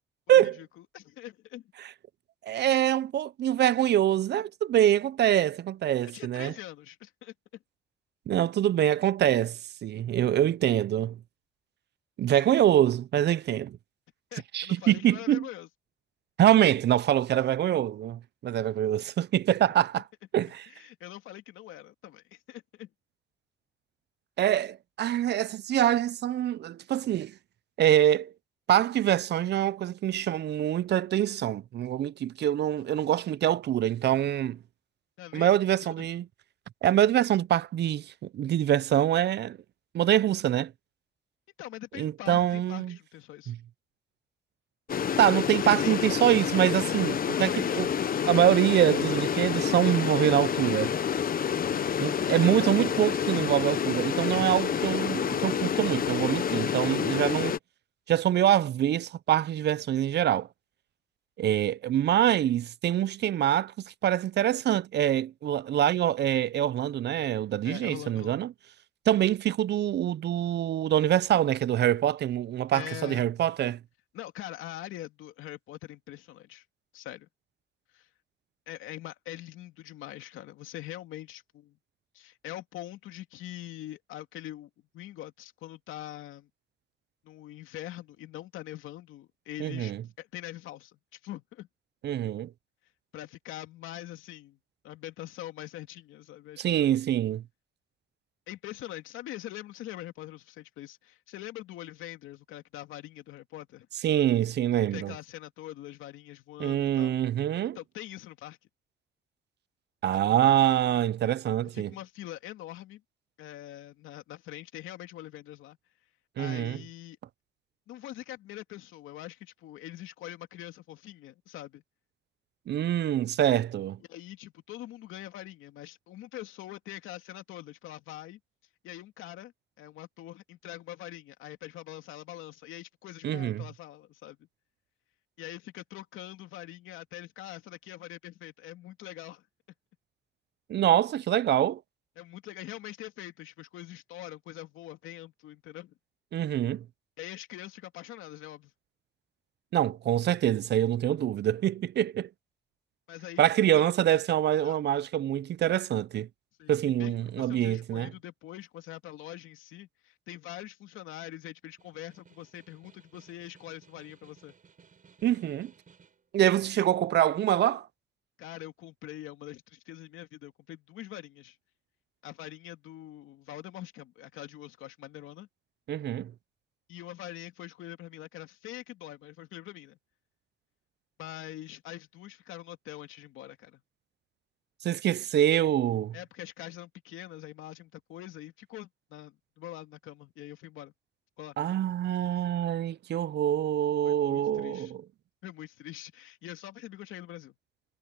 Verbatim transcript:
Foi ridículo. É um pouquinho vergonhoso, né? Mas tudo bem, acontece, Eu acontece, tinha né? treze anos. Não, tudo bem, acontece. Eu, eu entendo. Vergonhoso, mas eu entendo. Eu não falei que não era vergonhoso. Realmente, não falou que era vergonhoso, mas é vergonhoso. Eu não falei que não era também. É, ah, essas viagens são, tipo assim, é, parque de diversões não é uma coisa que me chama muita atenção. Não vou mentir, porque eu não, eu não gosto muito de altura. Então, Não, a nem maior eu. diversão do, é, a maior diversão do parque de, de diversão é montanha-russa, né? Então, mas depende do parque. Tem parques Então, que não tem só isso. tá, não tem parque que não tem só isso, mas assim, não é que tipo, a maioria dos brinquedos são envolvendo a altura. É muito, são muito poucos que não envolvem a altura. Então não é algo que eu, que eu curto muito, não vou mentir. Então eu já não, já sou meio avesso a parques de diversões em geral. É, mas tem uns temáticos que parecem interessantes. É, lá lá em Or- é, é Orlando, né? O da É, é Disney, se eu não me Orlando. engano. Também fica o do, o do da Universal, né? Que é do Harry Potter, um- uma parte que é só de É. Harry Potter. Não, cara, a área do Harry Potter é impressionante. Sério. É, é, ima- é lindo demais, cara. Você realmente, tipo. É o ponto de que aquele o Gringotts, quando tá no inverno e não tá nevando, eles. Uhum, é, tem neve falsa. Tipo, uhum. pra ficar mais assim. A ambientação mais certinha, sabe? É tipo. Sim, sim. É impressionante. Sabe, você lembra, você lembra de Harry Potter o suficiente pra isso? Você lembra do Ollivanders, o cara que dá a varinha do Harry Potter? Sim, sim, Que tem lembro. aquela cena toda das varinhas voando e tal. Uhum. Então, tem isso no parque. Ah, Então fica interessante. uma fila enorme é, na, na frente, tem realmente um Ollivanders lá. Uhum. Aí. Não vou dizer que é a primeira pessoa, eu acho que, tipo, eles escolhem uma criança fofinha, sabe? Hum, certo. E aí, tipo, todo mundo ganha varinha, mas uma pessoa tem aquela cena toda, tipo, ela vai, e aí um cara, é, um ator, entrega uma varinha, aí pede pra balançar, ela balança, e aí, tipo, coisas voam pela Uhum. sala, sabe? E aí fica trocando varinha até ele ficar, ah, essa daqui é a varinha perfeita. É muito legal. Nossa, que legal. É muito legal. Realmente tem efeitos. Tipo, as coisas estouram, coisa voa, vento, entendeu? Uhum. E aí as crianças ficam apaixonadas, né? Óbvio. Não, com certeza, isso aí eu não tenho dúvida. Mas aí, Para tipo, me- criança deve ser uma, uma exato. mágica muito interessante. Tipo Sim. assim, E meio que um, um você ser ambiente, né? escolhido depois, quando você vai pra loja em si, tem vários funcionários, e aí, tipo, eles conversam com você, perguntam de você e aí escolhem essa varinha pra você. Uhum. E aí você chegou a comprar alguma lá? Cara, eu comprei, é uma das tristezas da minha vida. Eu comprei duas varinhas. A varinha do Voldemort, que é aquela de osso que eu acho maneirona. Uhum. E uma varinha que foi escolhida pra mim lá, que era feia que dói, mas foi escolhida pra mim, né? Mas as duas ficaram no hotel antes de ir embora, cara. Você esqueceu. É, porque as caixas eram pequenas, aí mala tinha muita coisa, e ficou na- do meu lado na cama. E aí eu fui embora. Ficou lá. Ai, que Foi muito triste. horror. Foi muito triste. E eu só percebi que eu cheguei no Brasil.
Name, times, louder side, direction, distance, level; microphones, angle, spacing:
voice 1, 0.3-1.7 6.0-7.3 14.3-15.7 20.5-22.9 32.9-33.0 35.2-36.1 41.6-43.5 45.6-46.1 47.3-48.4 51.6-52.2 67.6-68.4 72.7-73.2 74.1-76.6 76.9-77.3 77.9-78.1 78.7-81.8 82.1-86.5 87.2-91.7 93.1-94.6 94.8-96.9 98.5-103.9 104.9-107.2 107.7-108.6 110.1-110.5 111.7-113.0 113.4-115.8 116.4-117.2 117.9-121.8 124.1-128.4 128.8-129.5 129.8-134.5 135.4-139.4 142.2-145.9 147.2-148.7 153.1-153.8 154.6-154.8 156.6-164.5 168.4-171.6 172.2-175.5 176.9-180.0 181.2-183.8 186.1-190.9 191.4-191.6 194.0-194.9 195.4-197.5, left 14 dB, 90° left, 2.9 m, -43 dB
voice 2, 2.4-6.5 8.3-11.2 12.2-13.8 14.5-15.5 16.4-20.0 20.3-20.6 24.4-27.3 27.8-28.3 28.7-34.6 35.3-36.2 36.8-39.6 39.9-40.7 42.0-43.0 43.5-43.6 45.2-47.5 47.8-47.9 48.3-50.9 52.0-57.6 58.1-60.5 61.4-63.7 64.0-68.5 69.1-73.8 89.6-90.0 92.0-92.5 96.6-97.4 104.0-105.1 106.6-107.8 110.0-111.9 116.4-116.8 122.7-124.0 133.2-133.6 140.7-141.8 146.3-146.8 149.7-152.3 153.4-156.3 156.7-158.1 165.2-165.7 166.3-167.9 175.9-176.3 184.8-186.1 191.6-194.9, right 11 dB, 60° right, 0.6 m, -25 dB
sound 1, 44.9-57.6, left 8 dB, 45° left, 0.9 m, -28 dB
Snare drum, 161.6-166.3, right 6 dB, 40° right, 7.9 m, -59 dB
cardioid pair, 90°, 20 cm